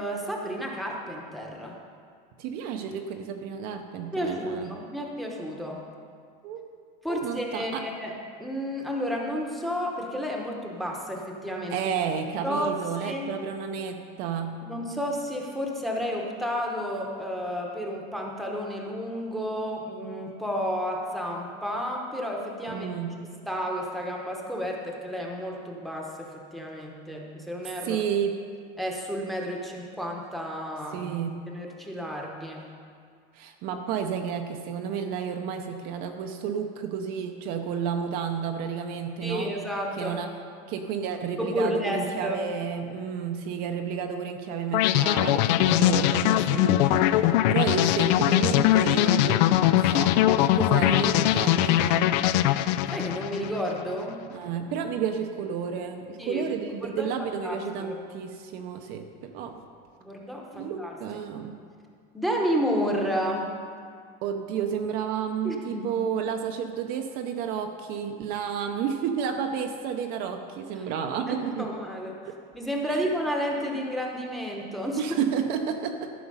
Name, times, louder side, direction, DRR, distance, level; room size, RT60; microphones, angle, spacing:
voice 1, 0.0-1.8 4.1-5.8 7.0-8.1 8.4-11.8 12.4-12.7 13.0-13.3 14.6-22.9 23.5-28.0 28.8-31.1 31.5-32.6 39.2-40.2 41.4-42.4 52.9-54.3 56.2-57.9 60.0-60.9 62.1-63.5 65.4-65.9 71.3-72.2 72.5-75.0, equal, ahead, -1 dB, 0.9 m, -31 dB
voice 2, 2.4-4.7 6.4-6.7 7.1-7.9 11.7-14.6 22.7-23.2 27.8-28.4 30.9-31.4 33.3-39.5 40.0-40.3 40.7-52.1 54.3-59.6 60.5-61.6 64.2-71.7 72.9-73.0 75.0-76.1, right 7 dB, 45° right, 5 dB, 0.6 m, -31 dB
sound 1, 44.7-53.8, left 13 dB, 80° left, 0.4 m, -21 dB
13.5 x 6.0 x 5.4 m, 2.2 s
cardioid pair, 170°, 21 cm